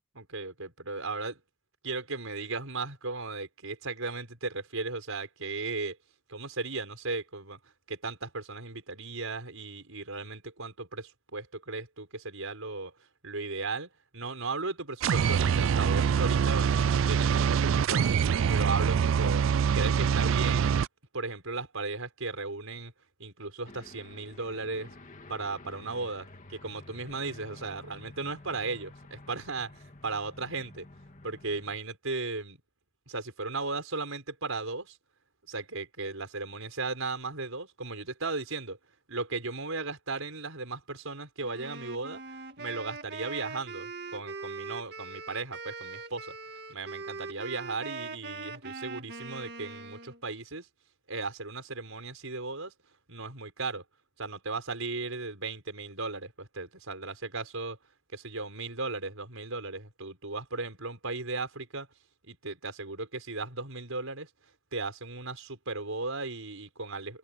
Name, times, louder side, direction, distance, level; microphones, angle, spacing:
voice 1, 0.1-1.4 1.8-6.0 6.3-7.6 7.9-12.9 13.2-19.4 19.7-20.8 21.1-22.9 23.2-24.9 25.3-30.9 31.2-32.6 33.1-35.0 35.5-38.8 39.1-42.2 42.6-46.4 46.7-50.7 51.1-52.7 53.1-53.8 54.2-57.8 58.1-61.9 62.3-64.3 64.7-67.2, right 3 dB, 85° right, 5.1 m, -36 dB
sound 1, 15.0-20.9, right 7 dB, 70° right, 0.4 m, -25 dB
Aircraft, 23.7-31.8, left 2 dB, 35° left, 2.2 m, -50 dB
Wind instrument woodwind instrument, 41.4-50.2, right 4 dB, 50° right, 2.1 m, -41 dB
head